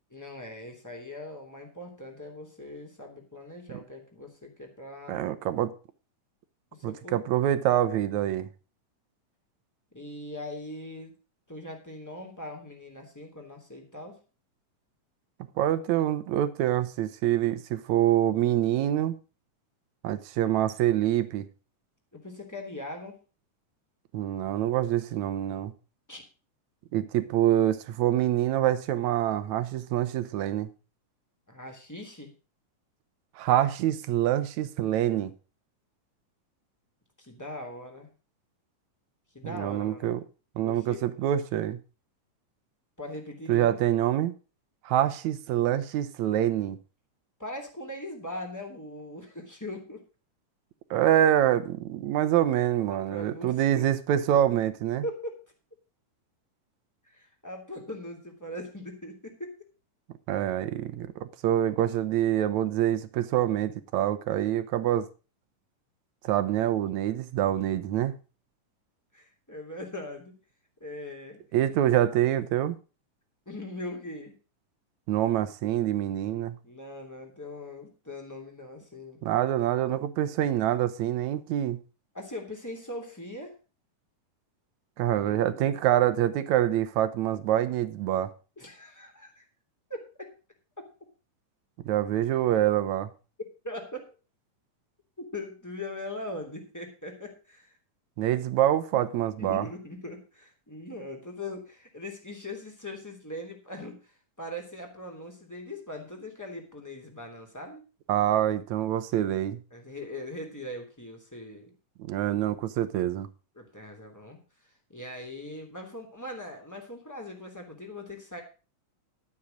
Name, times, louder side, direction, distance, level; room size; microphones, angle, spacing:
voice 1, 0.1-5.2 6.7-7.4 9.9-11.1 11.5-14.2 22.1-23.2 26.1-26.2 31.5-32.3 37.2-38.1 39.3-40.1 40.6-41.0 43.0-43.8 47.4-50.0 52.9-53.9 55.0-55.4 57.0-59.6 69.1-70.4 70.8-71.4 73.5-74.4 76.6-79.2 82.1-83.6 85.0-85.7 88.6-89.4 89.9-90.3 90.8-90.9 93.6-94.1 95.2-97.7 98.9-99.0 99.4-107.8 109.7-111.7 113.6-114.4 114.6-118.4, left 1 dB, 5° left, 2.6 m, -40 dB
voice 2, 5.1-5.7 6.8-8.5 15.6-19.2 20.0-21.5 24.1-25.7 26.9-30.7 33.4-35.3 39.4-40.2 40.6-41.8 43.5-44.3 44.9-46.8 50.9-55.0 60.3-65.1 66.2-68.1 71.5-72.8 75.1-76.6 79.2-81.8 85.0-88.3 91.9-93.1 98.2-99.6 108.1-109.6 112.1-113.3, right 12 dB, 70° right, 2.0 m, -26 dB
12.5 x 8.5 x 5.0 m
omnidirectional pair, 3.7 m